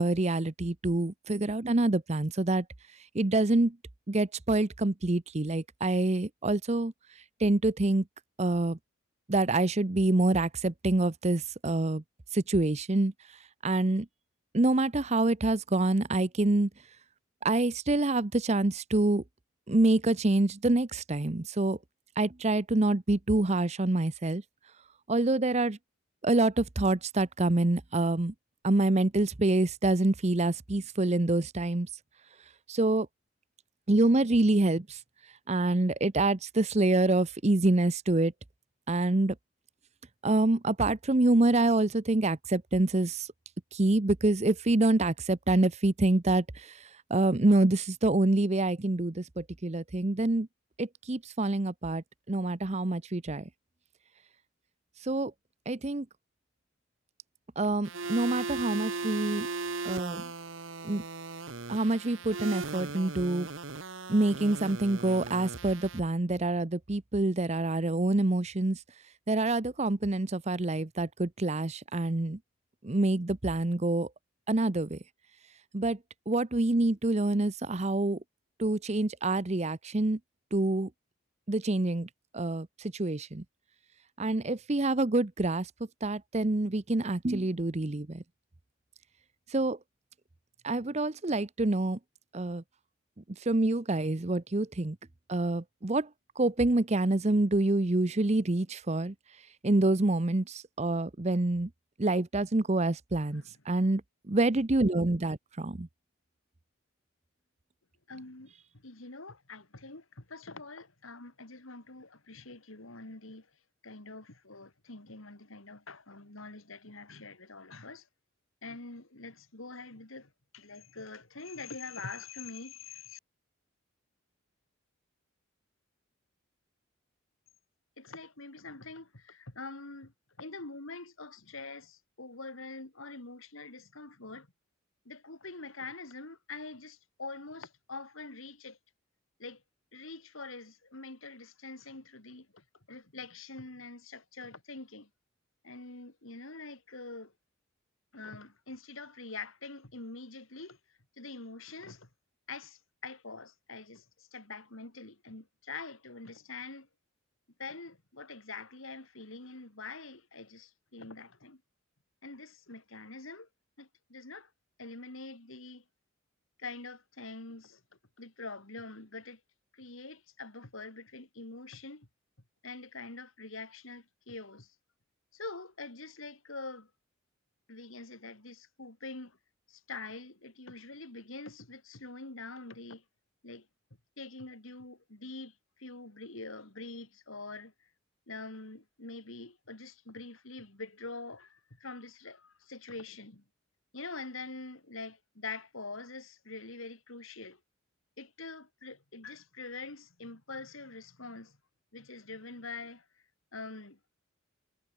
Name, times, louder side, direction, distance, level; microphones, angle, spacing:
voice 1, 0.0-2.6 3.1-3.8 4.1-6.9 7.4-8.0 8.4-8.8 9.3-12.0 12.3-13.1 13.6-14.1 14.5-16.7 17.4-19.2 19.7-21.8 22.2-24.4 25.1-25.8 26.2-28.3 28.6-31.9 32.7-33.1 33.9-35.0 35.5-38.3 38.9-39.3 40.2-43.3 43.7-46.7 47.1-50.5 50.8-53.5 55.0-55.3 55.7-56.1 57.6-59.5 59.8-60.3 60.8-61.0 61.7-63.5 64.1-68.8 69.3-72.4 72.8-74.1 74.5-75.0 75.7-76.0 76.3-78.2 78.6-80.2 80.5-80.9 81.5-83.4 84.2-85.7 86.0-88.2 89.5-89.8 90.6-92.0 92.3-92.6 93.5-95.0 95.3-96.1 96.4-99.1 99.6-101.7 102.0-104.0 104.3-105.9, right 2 dB, 35° right, 0.8 m, -26 dB
sound 1, 57.8-66.0, right 3 dB, 75° right, 2.0 m, -37 dB
voice 2, 108.1-108.5 108.8-113.5 113.8-118.1 118.6-123.2 128.0-130.1 130.4-134.5 135.0-138.8 139.4-139.6 139.9-145.1 145.6-147.3 148.1-150.8 151.2-152.1 152.5-156.9 157.6-161.6 162.2-163.5 163.8-164.5 164.8-165.8 166.6-167.8 168.2-169.4 169.7-172.1 172.6-174.7 175.3-176.9 177.7-179.4 179.7-183.0 183.4-183.7 184.2-185.5 185.8-187.7 188.3-193.4 193.9-197.6 198.2-201.6 201.9-203.0 203.5-204.0, left 3 dB, 85° left, 3.0 m, -45 dB
head